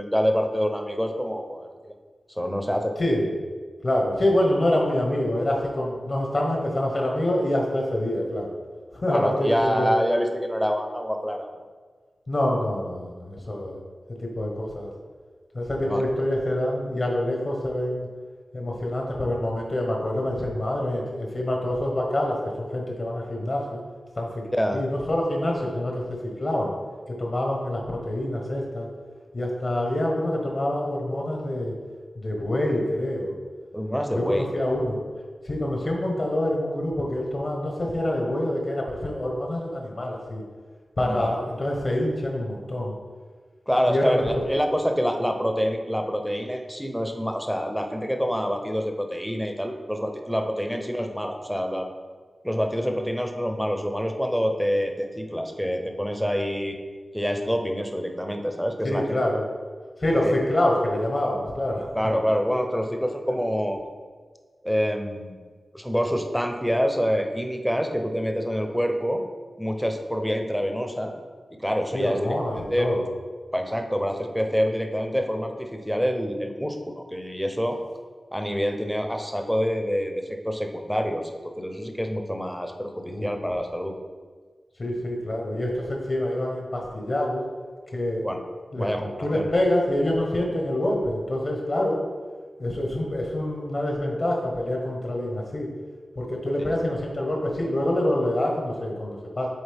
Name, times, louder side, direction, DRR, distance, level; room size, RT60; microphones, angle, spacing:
voice 1, 0.0-1.9 2.3-2.9 9.1-11.5 15.8-16.0 24.5-24.8 33.7-34.5 41.0-41.3 43.7-51.9 52.4-56.8 57.1-59.2 60.2-60.3 61.9-63.8 64.6-65.4 65.7-69.2 69.6-71.1 71.6-72.9 73.5-77.8 78.3-83.9 88.2-88.4 88.7-89.5 96.6-96.7, equal, ahead, 4 dB, 0.7 m, -26 dB
voice 2, 3.0-3.3 3.8-8.5 8.9-9.9 12.3-13.8 14.2-14.9 15.5-18.1 18.5-23.8 24.1-24.3 24.7-26.7 27.1-28.9 29.3-31.7 32.2-33.3 34.1-35.0 35.4-40.4 41.0-42.9 43.9-44.4 58.8-59.4 60.0-61.9 71.9-73.0 83.0-83.4 84.8-87.4 87.9-88.3 88.7-92.0 92.6-95.7 96.2-99.5, left 1 dB, 50° left, 0 dB, 1.0 m, -26 dB
8.2 x 3.7 x 3.5 m, 1.5 s
wide cardioid pair, 65°, 0 cm